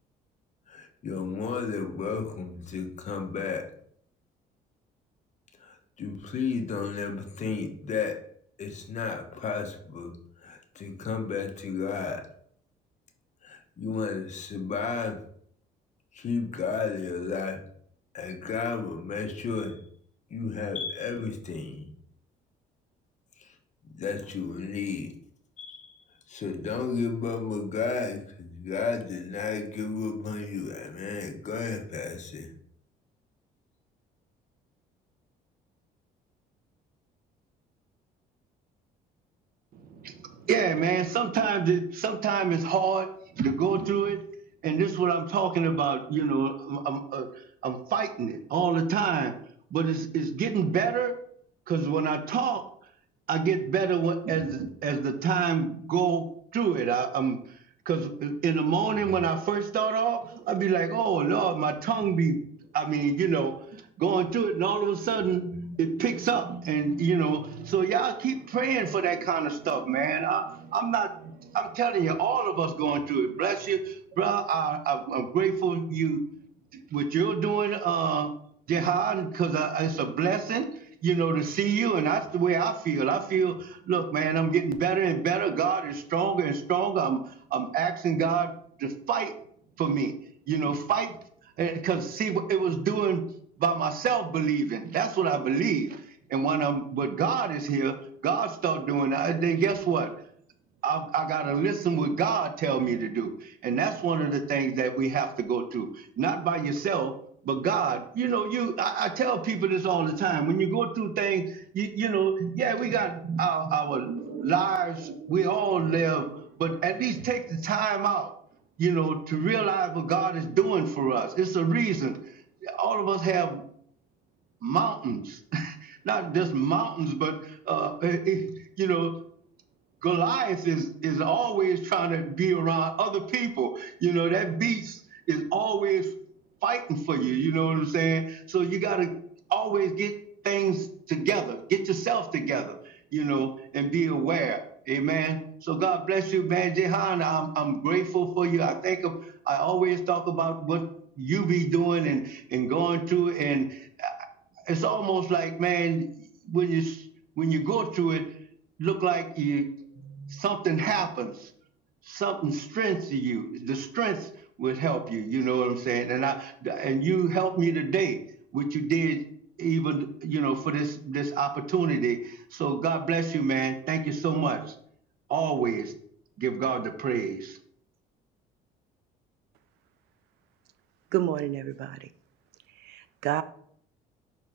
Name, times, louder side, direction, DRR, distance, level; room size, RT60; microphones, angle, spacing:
voice 1, 0.7-3.7 5.6-8.2 8.6-12.3 13.4-15.2 16.1-17.6 18.1-19.8 20.3-21.9 23.4-23.5 24.0-25.1 25.6-26.0 26.3-32.5, left 5 dB, 45° left, 6 dB, 1.1 m, -33 dB
voice 2, 39.7-44.2 44.6-49.3 49.7-51.1 51.7-52.9 53.3-56.3 56.5-62.4 62.7-76.2 76.7-78.3 78.7-88.5 88.8-89.3 89.8-90.1 90.5-93.2 93.6-97.9 98.2-100.1 100.8-107.1 107.4-118.3 118.8-123.6 124.6-129.1 130.0-136.1 136.6-139.1 139.5-140.1 140.4-150.8 151.2-154.1 154.6-157.1 157.4-158.4 158.8-159.7 160.0-161.5 162.0-168.2 168.5-169.2 169.6-174.8 175.3-176.0 176.4-177.6, right 6 dB, 60° right, 9 dB, 0.9 m, -27 dB
voice 3, 181.1-182.1 182.7-183.4, right 14 dB, 85° right, 15 dB, 0.4 m, -29 dB
5.7 x 4.4 x 4.9 m, 0.63 s
cardioid pair, 110°, 17 cm